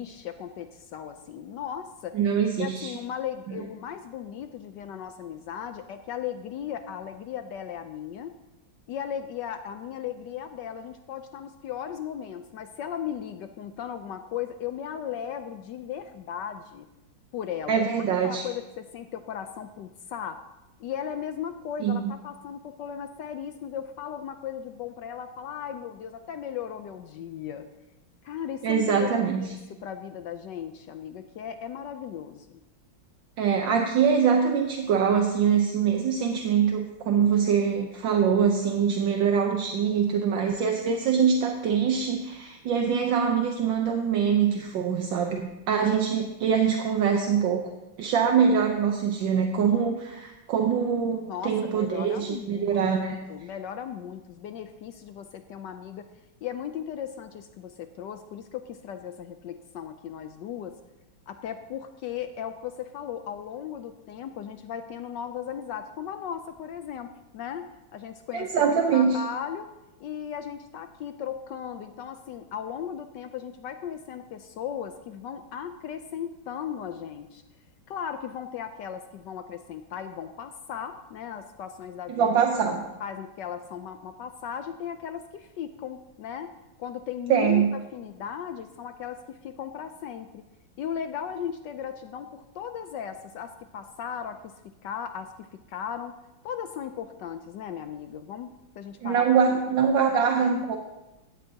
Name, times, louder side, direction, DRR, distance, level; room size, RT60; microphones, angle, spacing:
voice 1, 0.0-2.2 2.6-8.4 8.9-16.9 17.3-20.4 20.8-27.7 28.2-29.1 29.4-32.6 51.3-52.9 53.3-56.1 56.4-60.8 61.3-69.7 70.0-77.4 77.9-82.4 83.0-86.5 86.8-90.4 90.8-94.5 94.8-96.1 96.4-98.5 98.8-99.3 99.8-99.9, left 9 dB, 70° left, 9 dB, 1.2 m, -36 dB
voice 2, 2.1-2.9 17.7-18.4 21.8-22.0 28.6-29.4 33.4-47.7 48.0-53.2 68.3-69.2 82.1-82.9 87.3-87.7 99.0-100.8, right 7 dB, 70° right, 3 dB, 1.5 m, -24 dB
16.5 x 13.0 x 2.8 m, 0.99 s
omnidirectional pair, 2.2 m